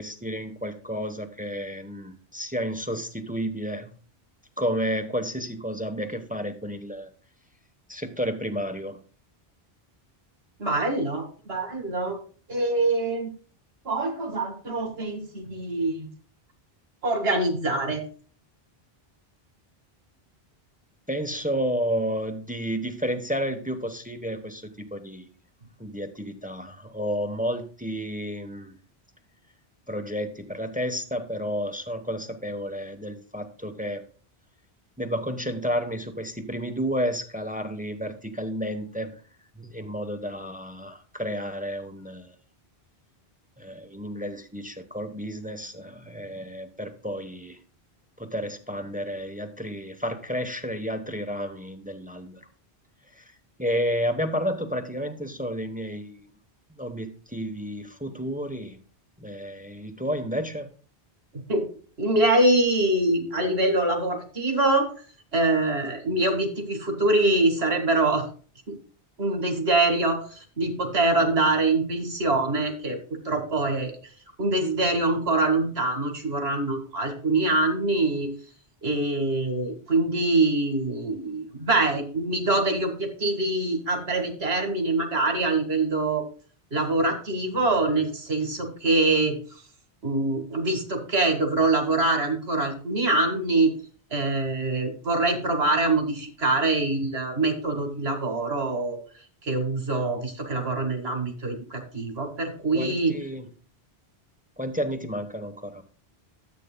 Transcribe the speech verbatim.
Investire in qualcosa che mh, sia insostituibile, come qualsiasi cosa abbia a che fare con il settore primario. Bello, bello. E poi cos'altro pensi di organizzare? Penso di differenziare il più possibile questo tipo di, di attività. Ho molti mh, progetti per la testa, però sono consapevole del fatto che debba concentrarmi su questi primi due e scalarli verticalmente in modo da creare un, eh, in inglese si dice core business, eh, per poi poter espandere gli altri, far crescere gli altri rami dell'albero. E abbiamo parlato praticamente solo dei miei obiettivi futuri, eh, i tuoi invece? I miei a livello lavorativo, eh, i miei obiettivi futuri sarebbero un desiderio di poter andare in pensione, che purtroppo è un desiderio ancora lontano, ci vorranno alcuni anni e quindi beh, mi do degli obiettivi a breve termine, magari a livello lavorativo, nel senso che mh, visto che dovrò lavorare ancora alcuni anni, eh, vorrei provare a modificare il metodo di lavoro che uso, visto che lavoro nell'ambito educativo, per cui... Quanti, quanti anni ti mancano ancora?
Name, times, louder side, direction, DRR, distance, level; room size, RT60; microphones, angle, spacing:
voice 1, 0.0-3.9 4.6-7.1 7.9-9.0 21.1-25.3 25.8-28.8 29.9-34.0 35.0-39.1 39.6-42.3 43.6-47.6 48.2-52.4 53.1-53.3 53.6-56.3 56.7-58.8 59.2-60.7 102.7-103.5 104.6-105.8, equal, 10° right, 8 dB, 0.9 m, -31 dB
voice 2, 10.6-12.2 12.5-13.3 13.9-16.1 17.0-18.0 61.5-61.7 62.0-64.9 65.3-68.2 68.7-68.8 69.2-73.0 73.2-73.9 74.4-78.3 78.8-86.2 86.7-89.4 90.0-93.7 94.1-99.0 99.4-103.1, right 2 dB, 75° right, 4 dB, 2.3 m, -24 dB
14.0 x 8.3 x 2.2 m, 0.41 s
omnidirectional pair, 1.1 m